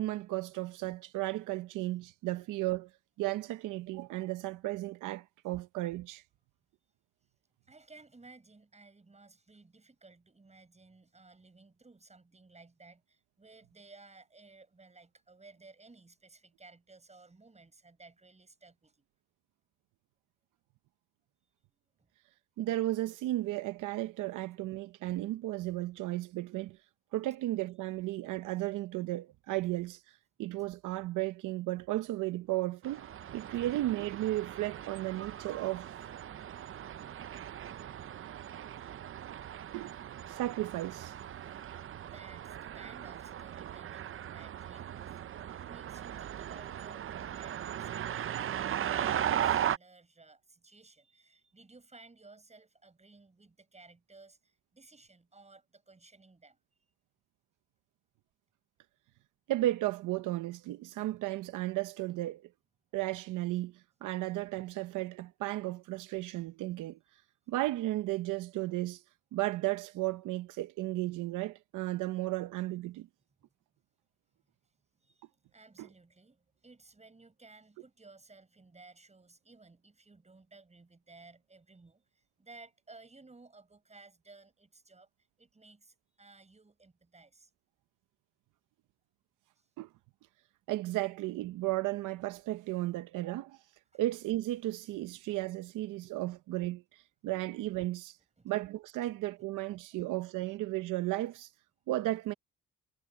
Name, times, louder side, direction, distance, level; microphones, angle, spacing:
voice 1, 0.0-2.9 3.2-6.2 22.6-26.8 27.1-33.1 33.3-35.9 39.7-39.9 40.3-41.2 59.5-62.5 62.9-67.0 67.5-69.0 69.3-73.1 75.8-75.9 89.8-89.9 90.7-93.6 93.9-98.2 98.4-101.5 101.9-102.3, right 16 dB, 90° right, 0.8 m, -34 dB
voice 2, 7.6-19.0 22.0-22.1 42.0-45.2 45.5-56.6 75.0-85.1 85.4-87.5 89.6-89.7 93.9-94.0 98.4-98.5 99.0-99.1 99.7-100.0, right 3 dB, 20° right, 7.3 m, -57 dB
sound 1, 32.8-49.8, right 10 dB, 45° right, 0.6 m, -38 dB
cardioid pair, 90°, 30 cm